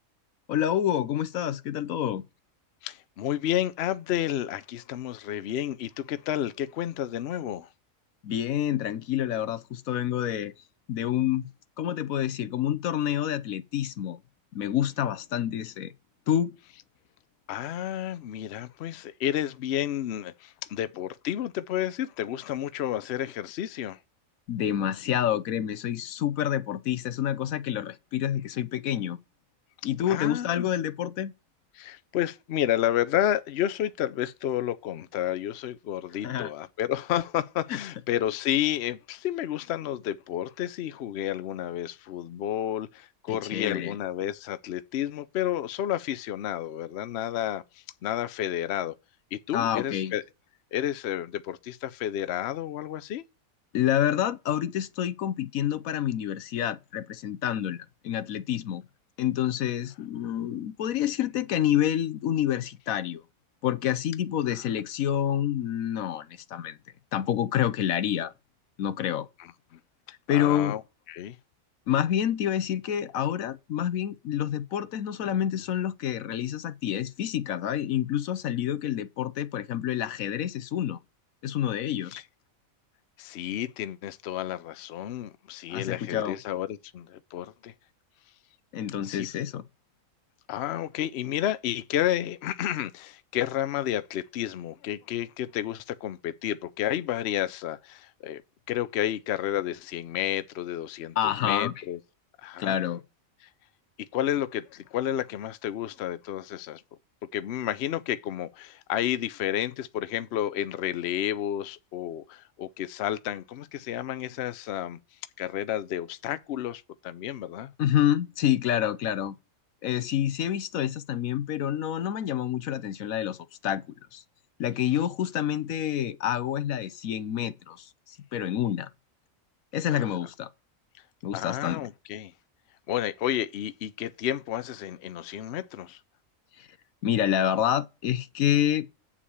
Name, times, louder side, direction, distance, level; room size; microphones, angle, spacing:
voice 1, 0.5-2.2 8.2-10.5 10.9-11.5 11.8-14.2 14.5-15.9 16.3-16.5 24.5-29.2 29.8-31.3 36.2-36.5 37.7-37.8 43.3-44.0 49.5-50.1 53.7-58.8 59.2-63.2 63.6-66.8 67.1-68.3 68.8-69.3 70.3-70.8 71.9-81.0 81.4-82.2 85.7-86.4 88.7-89.6 101.2-101.7 102.6-103.0 117.8-119.4 119.8-123.4 123.6-123.8 124.1-124.2 124.6-128.9 129.7-130.5 131.2-131.8 136.6-136.7 137.0-138.9, left 10 dB, 85° left, 1.2 m, -28 dB
voice 2, 2.8-7.7 17.5-24.0 30.1-30.7 31.7-47.6 48.0-48.9 49.3-50.2 50.7-53.2 69.7-69.8 70.3-70.8 71.1-71.4 82.1-82.2 83.2-87.7 89.0-89.3 90.5-98.4 98.7-102.0 102.4-102.8 104.0-106.8 107.3-115.0 115.4-117.7 129.9-130.1 131.3-132.3 132.9-136.0, left 11 dB, 60° left, 0.8 m, -31 dB
8.5 x 4.9 x 5.5 m
omnidirectional pair, 1.4 m